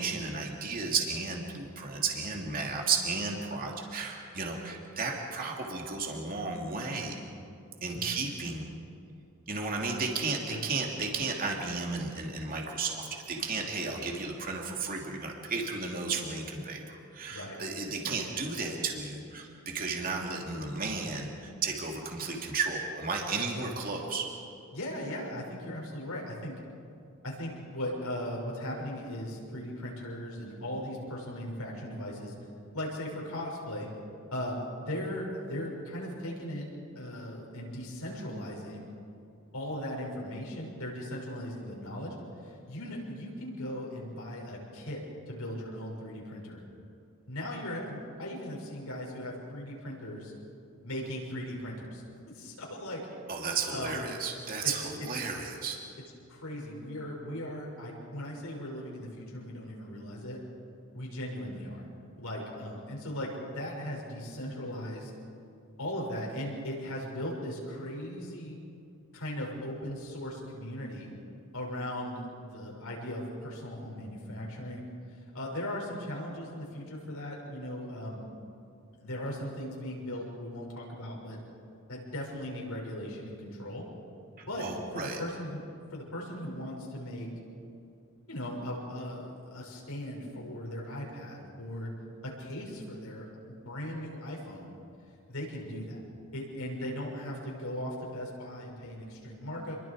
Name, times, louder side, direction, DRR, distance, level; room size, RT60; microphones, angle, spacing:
voice 1, 0.0-7.2 7.8-8.7 9.5-24.3 53.3-55.8 84.6-85.2, right 4 dB, 40° right, 0 dB, 2.8 m, -33 dB
voice 2, 6.9-7.3 7.9-8.3 10.5-10.6 17.3-17.6 18.0-18.2 23.6-23.7 24.7-26.5 27.2-32.3 32.7-33.9 34.3-36.6 36.9-38.9 39.5-42.1 42.4-45.0 45.3-46.6 47.3-50.3 50.8-52.0 52.3-53.0 53.7-54.0 54.6-54.7 56.3-60.4 60.9-65.1 65.8-68.6 69.1-71.1 71.5-78.2 79.0-81.4 81.9-83.8 84.5-84.6 84.9-85.6 85.9-87.3 88.3-91.9 92.4-94.7 95.3-96.0 96.3-99.7, left 1 dB, 85° left, -2 dB, 6.5 m, -38 dB
29.0 x 22.5 x 4.9 m, 2.6 s
head